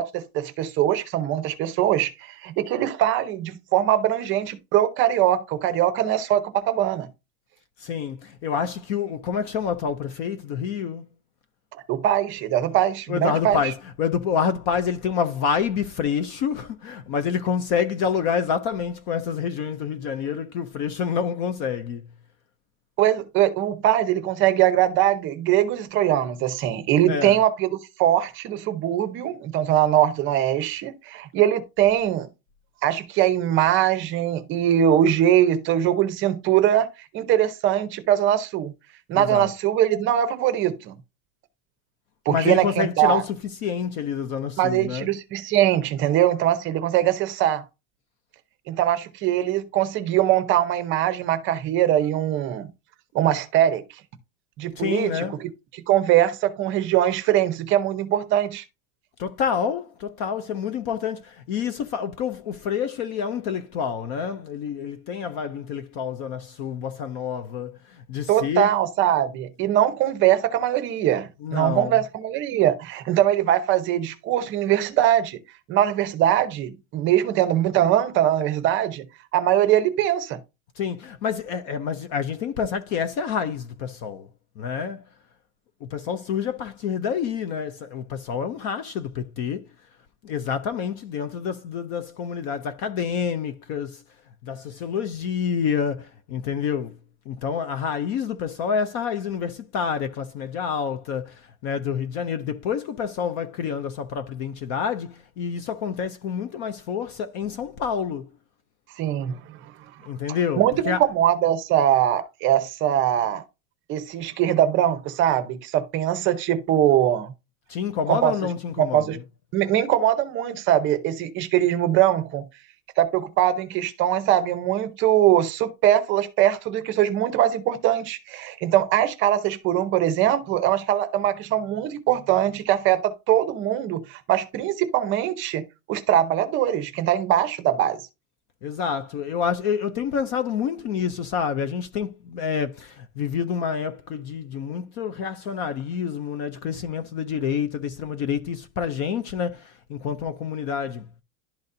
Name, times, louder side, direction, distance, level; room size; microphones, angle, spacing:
voice 1, 0.0-2.1 2.4-7.1 11.9-13.6 23.0-32.3 32.8-36.9 37.1-38.7 39.1-40.9 42.3-43.2 44.6-47.6 48.7-52.7 53.1-53.8 54.6-55.5 55.9-58.6 68.3-75.4 75.7-79.0 79.3-80.4 109.0-109.6 110.6-113.4 113.9-117.3 118.1-118.3 118.8-119.2 119.5-122.4 123.0-135.6 135.9-138.0, right 11 dB, 30° right, 0.7 m, -22 dB
voice 2, 7.8-11.1 13.1-22.0 27.1-27.4 39.1-39.5 42.3-43.4 43.6-45.1 54.8-55.4 59.2-68.7 71.4-72.0 80.8-84.3 84.6-85.0 85.8-89.7 90.2-94.0 94.4-96.9 97.3-108.3 110.0-111.0 117.7-119.2 138.6-151.1, left 7 dB, 35° left, 0.4 m, -28 dB
11.5 x 4.0 x 2.6 m
supercardioid pair, 175°, 43 cm